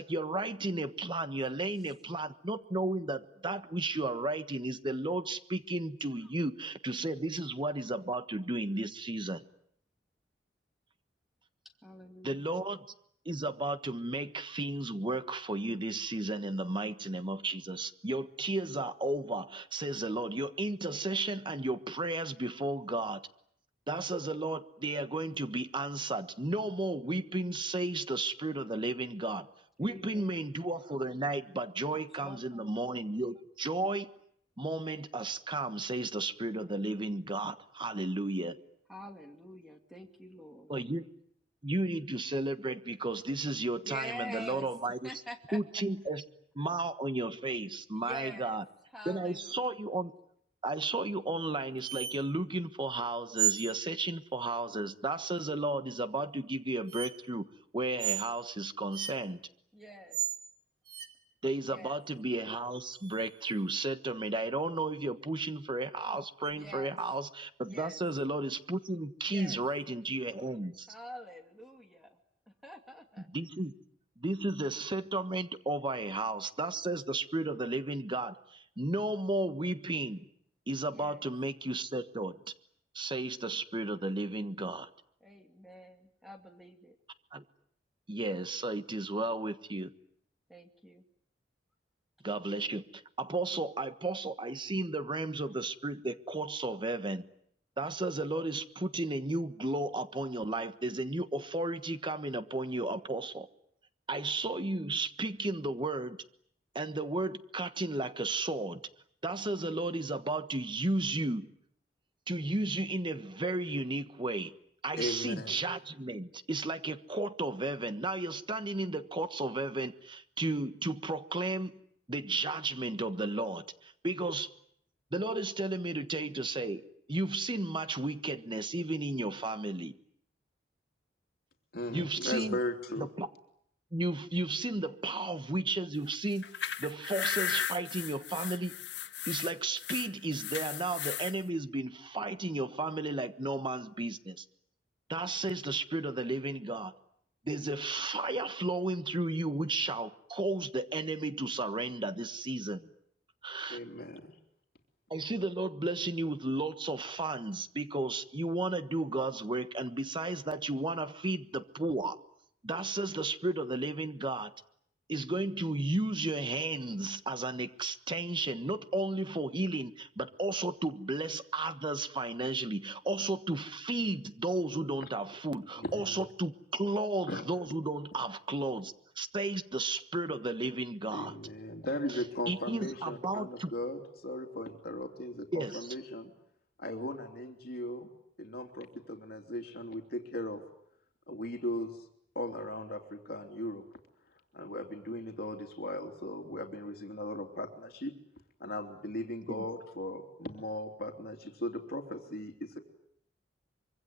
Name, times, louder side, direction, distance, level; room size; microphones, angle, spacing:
voice 1, 0.0-9.4 12.2-12.9 13.2-23.2 23.9-29.5 29.8-34.1 34.6-38.6 40.7-41.1 41.6-45.1 45.5-46.2 46.5-48.6 49.0-50.1 50.6-59.4 61.4-70.9 73.3-73.7 74.2-80.3 80.7-82.4 82.9-84.9 87.3-87.4 88.1-89.9 92.2-97.2 97.8-103.5 104.1-106.2 106.7-108.8 109.2-111.5 112.3-114.5 114.8-121.8 122.1-124.5 125.1-126.8 127.1-129.9 131.9-132.6 133.0-133.3 133.9-138.7 139.3-144.4 145.1-146.9 147.4-152.9 153.4-153.8 155.1-162.2 162.6-164.5 165.1-181.4 182.1-182.2 182.5-183.7 185.5-185.9 199.5-199.6, right 2 dB, 30° right, 1.4 m, -34 dB
voice 2, 11.8-12.5 29.8-30.4 31.9-32.7 38.9-40.7 43.8-44.7 45.0-45.8 47.9-48.6 48.9-49.7 59.7-60.2 61.7-62.0 66.5-67.0 67.7-68.0 69.3-69.6 70.9-72.2 72.5-73.3 80.9-81.3 85.2-87.0 90.5-91.0, equal, ahead, 2.5 m, -47 dB
sound 1, 51.8-52.2 53.4-53.7 56.0-56.1 56.9-57.1 58.0-58.3 58.9-59.1 60.1-60.4 60.9-61.1 62.9-63.5 66.4-66.5, right 11 dB, 65° right, 2.7 m, -33 dB
voice 3, 115.0-115.7 131.7-133.1 153.7-154.2 175.8-176.2 177.3-177.4 181.1-186.3 186.8-188.1 188.4-190.6 191.3-192.0 192.3-193.8 194.5-198.1 198.6-202.8, left 1 dB, 60° left, 3.1 m, -38 dB
sound 2, 136.3-141.3, left 10 dB, 85° left, 1.6 m, -36 dB
25.0 x 24.5 x 9.5 m
head